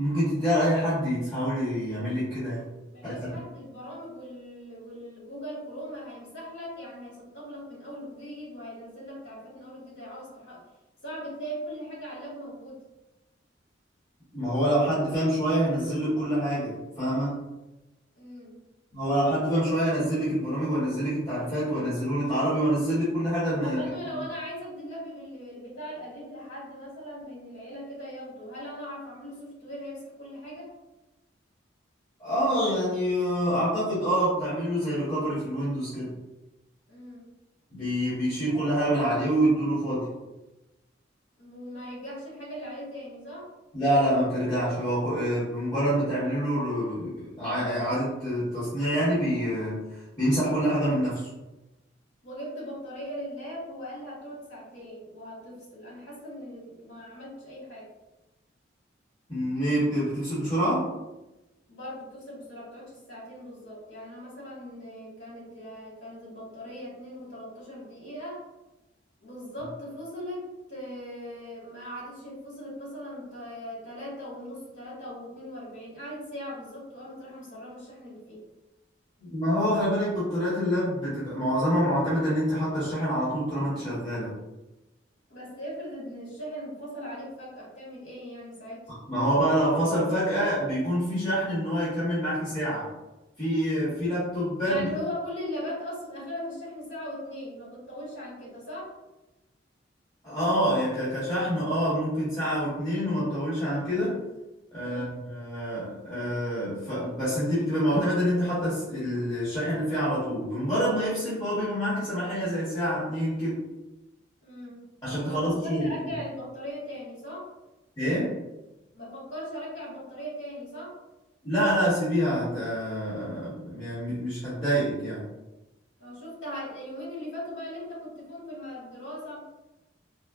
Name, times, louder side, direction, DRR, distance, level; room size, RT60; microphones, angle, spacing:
voice 1, 0.0-2.7 3.0-3.3 14.3-17.4 18.9-24.2 32.2-36.2 37.7-40.1 43.7-51.3 59.3-60.9 79.2-84.3 89.1-92.9 93.4-94.9 100.2-104.2 104.7-113.6 115.0-115.9 118.0-118.3 121.4-125.3, equal, 25° left, -12 dB, 1.4 m, -26 dB
voice 2, 2.9-10.6 11.0-12.8 18.1-18.6 23.6-30.7 36.9-37.3 41.4-43.5 52.2-57.9 61.7-68.4 69.2-78.4 85.3-88.9 94.6-98.9 104.8-105.2 114.4-114.8 115.2-117.5 118.9-121.0 126.0-129.4, equal, 75° left, -5 dB, 1.3 m, -39 dB
4.2 x 2.1 x 2.4 m, 1.0 s
head